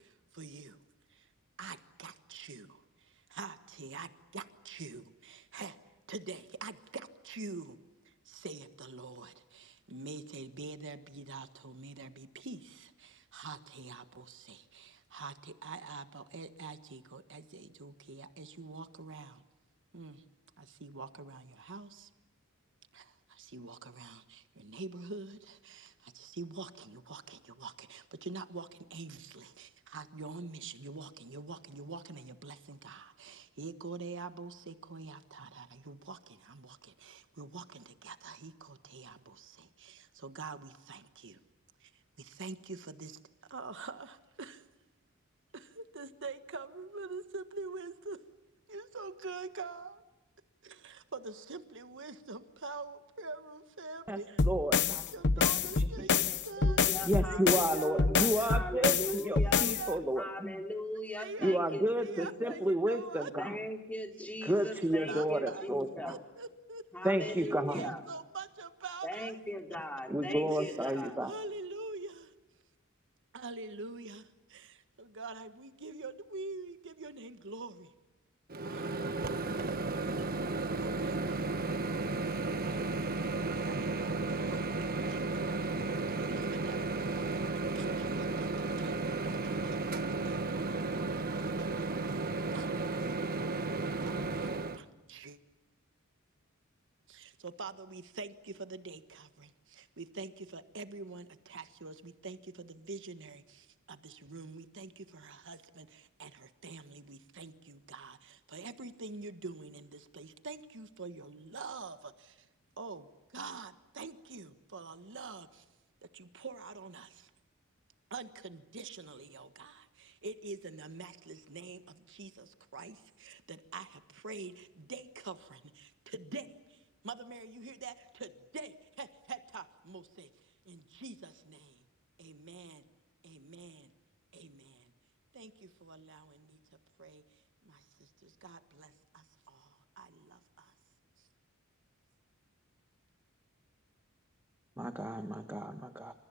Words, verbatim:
for you. I got you. Hati, I got you. Today, I got you, saith the Lord. May there be dato, may there be peace. Hati abose. Hati abo ajigo as as you walk around. Mm, I see you walk around your house. I see you walk around your neighborhood. I just see walking, you're walking, you're walking, but you're not walking aimlessly. You're on mission, you're walking, you're walking, you're walking, and you're blessing God. You're walking, I'm walking. We're walking together. So God, we thank you. We thank you for this, uh, this day coming for the Simply Wisdom. You're so good, God. For the Simply Wisdom Power Prayer Room family. Yes, Lord. Yes, you are, Lord. You are good to your people, Lord. Hallelujah. You are good to Simply Wisdom, God. Thank you, Jesus. Good to your daughters, Lord God. Thank you, God. Thank you, God. We glorify you, God. Hallelujah. Hallelujah. So God, I, we give your we give your name glory. So, Father, we thank you for the day covering. We thank you for everyone attached to us. We thank you for the visionary of this room. We thank you for her husband and her family. We thank you, God, for everything you're doing in this place. Thank you for your love. Oh, God, thank you for the love that you pour out on us unconditionally, oh, God. It is in the matchless name of Jesus Christ that I have prayed day covering today. Mother Mary, you hear that? Today, in Jesus' name, amen, amen, amen. Thank you for allowing me to pray, my sisters. God bless us all. I love us. My God, my God, my God.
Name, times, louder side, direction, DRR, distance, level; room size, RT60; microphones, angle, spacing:
voice 1, 0.4-0.7 1.6-2.7 3.3-4.1 4.3-5.0 5.3-5.7 6.1-7.7 8.4-9.3 9.9-12.6 13.3-14.6 15.1-19.3 19.9-20.1 20.8-21.9 23.5-24.2 24.6-25.4 25.7-25.8 26.2-36.2 36.5-36.6 37.1-39.2 40.2-41.3 42.4-43.1 43.5-44.5 45.9-48.2 48.7-49.9 50.8-54.4 55.1-56.8 57.3-58.0 58.3-58.4 59.1-59.2 59.6-60.0 61.2-61.5 62.2-62.3 62.9-63.3 65.1-65.3 66.1-66.8 67.8-69.3 71.3-72.2 73.3-74.2 75.0-77.7 78.6-78.8 79.6-79.8 80.8-81.6 83.9-84.6 85.2-85.5 86.2-86.8 87.8-88.2 88.8-88.9 89.9-90.0 90.2-90.4 91.7-91.8 92.5-92.7 93.0-93.2 94.0-94.1 95.1-95.4 97.4-98.3 98.6-99.3 100.0-103.4 104.0-104.9 105.2-105.8 106.2-106.3 106.6-108.2 108.5-112.0 112.8-113.0 113.3-115.5 116.4-117.1 118.1-119.7 120.2-121.8 122.2-122.4 122.7-122.9 123.2-123.9 124.2-124.5 124.9-125.4 126.2-126.5 127.0-127.9 128.2-128.3 128.5-128.7 129.0-130.3 130.7-131.3 132.2-132.8 133.2-133.8 134.3-134.6 135.3-135.5 135.8-136.2 137.0-137.2 138.4-138.9 140.0-140.1, right 3 dB, 60° right, 9 dB, 1.4 m, -44 dB
voice 2, 54.1-55.5 55.8-56.1 57.0-60.5 61.4-63.6 64.4-66.2 67.0-67.9 70.1-71.3 144.8-146.1, right 1 dB, 10° right, 7 dB, 1.4 m, -32 dB
sound 1, 54.4-59.9, left 5 dB, 55° left, 0.9 m, -28 dB
voice 3, 56.2-59.7 60.1-62.6 63.4-66.2 66.9-68.0 69.0-71.3, left 1 dB, 5° left, 3 dB, 3.2 m, -40 dB
Microwave oven, 78.5-94.8, right 3 dB, 45° right, 1.5 m, -34 dB
28.5 x 27.0 x 7.1 m, 1.1 s
head